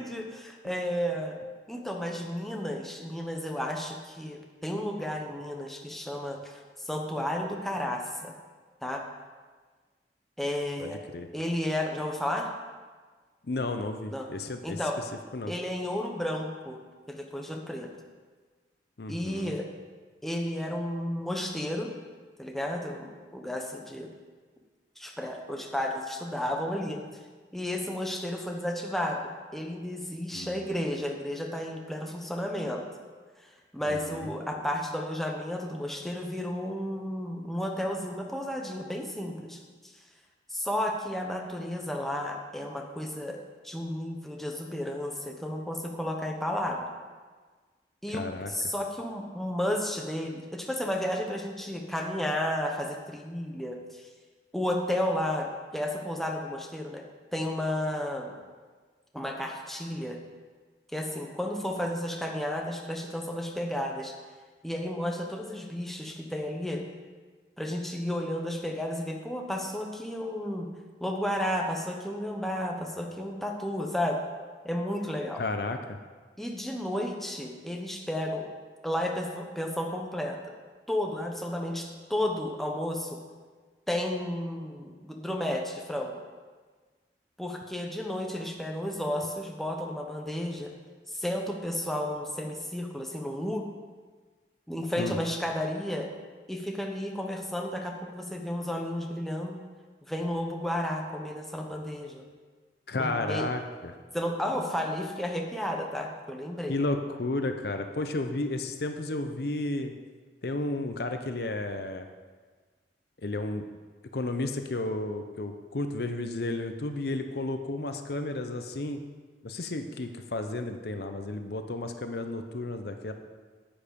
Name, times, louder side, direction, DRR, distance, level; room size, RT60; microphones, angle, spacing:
voice 1, 0.0-1.4 1.7-8.3 8.8-9.0 10.4-11.0 11.3-12.5 14.1-14.3 14.6-15.0 15.5-16.8 17.1-17.9 19.1-19.7 20.2-21.9 22.4-24.1 25.0-27.0 27.5-29.2 29.5-32.8 33.7-39.6 40.5-43.4 43.6-46.9 48.0-54.0 54.5-55.5 55.7-57.0 57.3-58.3 59.1-60.2 60.9-64.1 64.6-66.8 67.6-70.7 71.0-74.2 74.6-75.4 76.4-78.5 78.8-80.5 80.9-83.2 83.9-86.2 87.4-90.7 91.1-93.6 94.7-96.1 96.5-99.6 100.1-102.2 103.0-103.4 104.1-106.8, left 1 dB, ahead, 1 dB, 1.0 m, -32 dB
voice 2, 10.8-11.3 13.4-15.1 15.3-15.5 19.0-19.5 30.3-30.7 33.9-34.3 48.1-48.5 75.4-76.0 95.0-95.2 102.9-104.0 106.7-109.9 110.4-112.1 113.2-113.7 114.1-119.0 119.4-123.1, left 2 dB, 60° left, 7 dB, 0.7 m, -32 dB
9.8 x 9.0 x 5.2 m, 1.4 s
head